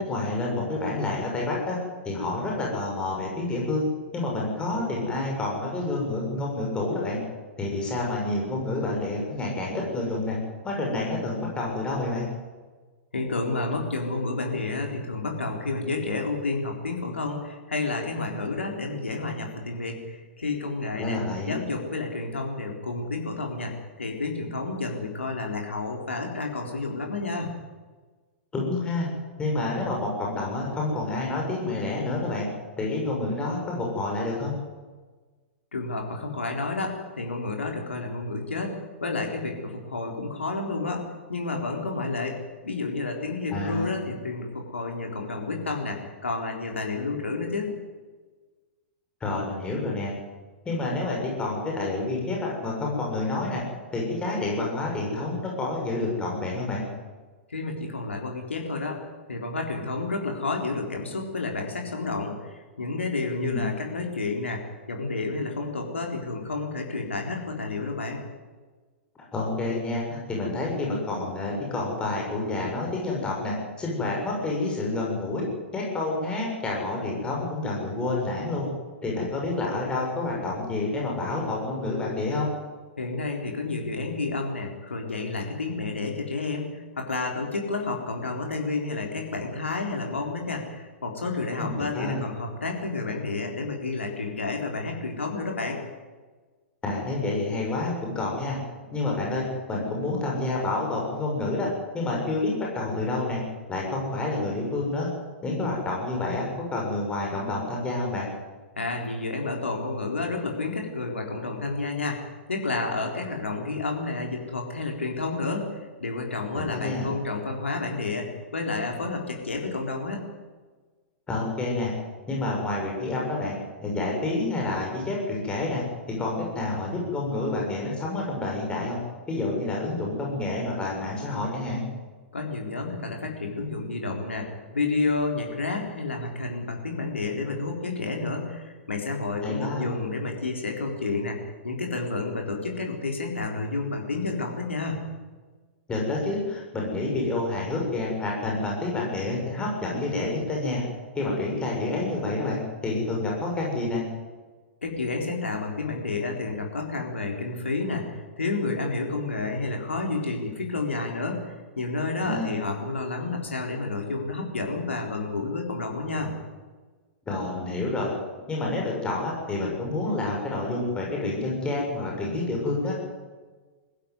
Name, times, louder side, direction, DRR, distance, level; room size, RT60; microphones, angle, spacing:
voice 1, 0.0-1.8 2.0-3.8 4.1-7.2 7.6-10.4 10.6-12.2 21.0-21.6 28.5-29.1 29.4-32.4 32.8-34.5 43.5-44.0 49.2-50.1 50.6-53.6 53.9-56.8 63.4-63.7 69.3-75.4 75.7-78.7 79.0-82.5 91.6-92.2 96.8-98.6 98.9-101.7 101.9-103.4 103.7-105.1 105.4-108.3 116.5-117.1 121.3-121.9 122.3-123.5 123.8-129.0 129.3-131.8 139.4-139.9 145.9-150.8 151.1-154.0 162.2-162.5 167.3-168.1 168.5-173.0, left 2 dB, 15° left, -2 dB, 6.8 m, -28 dB
voice 2, 13.1-21.2 21.5-27.5 35.7-41.0 41.3-47.7 57.5-59.0 59.3-68.2 83.0-95.8 108.8-115.7 116.0-120.2 132.3-145.0 154.8-166.3, left 3 dB, 70° left, 2 dB, 3.9 m, -30 dB
21.5 x 15.5 x 9.6 m, 1.4 s
figure-of-eight pair, 105°, 7 cm